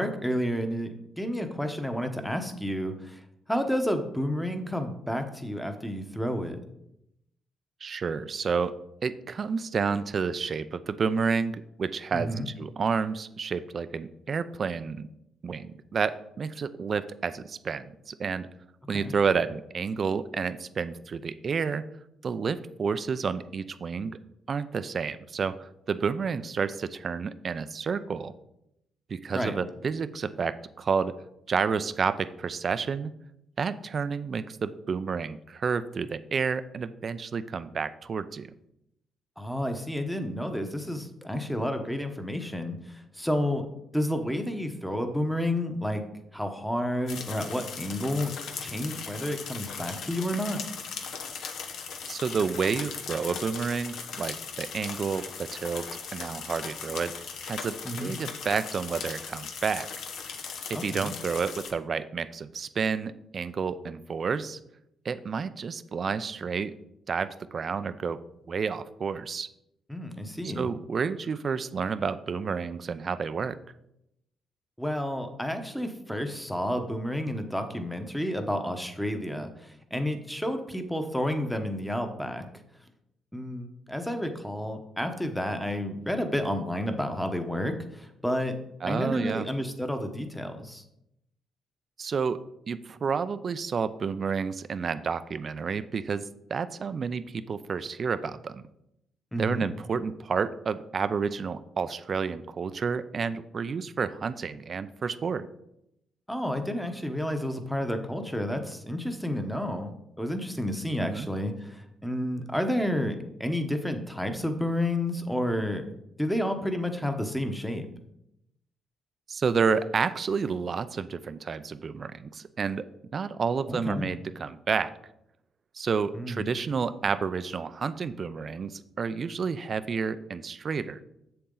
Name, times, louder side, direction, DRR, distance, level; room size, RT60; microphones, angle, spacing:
voice 1, 0.0-3.2 3.5-6.6 12.1-12.5 18.9-19.1 29.3-29.6 39.4-43.6 43.9-46.0 46.3-48.3 48.6-50.6 57.8-58.1 60.7-61.1 69.9-70.7 74.8-82.4 83.3-88.6 88.9-90.8 99.3-99.6 106.3-109.9 110.2-115.9 116.2-117.9 123.7-124.1 126.2-126.5, equal, 5° left, 6 dB, 1.0 m, -30 dB
voice 2, 7.8-8.8 9.0-15.1 15.4-18.5 18.9-21.8 22.2-24.2 24.5-28.3 29.1-31.1 31.5-33.1 33.6-38.5 52.1-57.1 57.4-59.9 60.7-64.6 65.0-66.7 67.1-68.2 68.5-69.5 70.4-73.6 88.8-89.5 92.0-92.4 92.7-96.2 96.5-98.6 99.4-105.5 111.0-111.3 119.3-122.8 123.1-124.9 125.7-131.0, right 5 dB, 45° right, 14 dB, 0.5 m, -30 dB
sound 1, 47.1-61.7, left 6 dB, 75° left, 0.9 m, -38 dB
7.5 x 7.0 x 3.8 m, 0.81 s
cardioid pair, 95°, 0 cm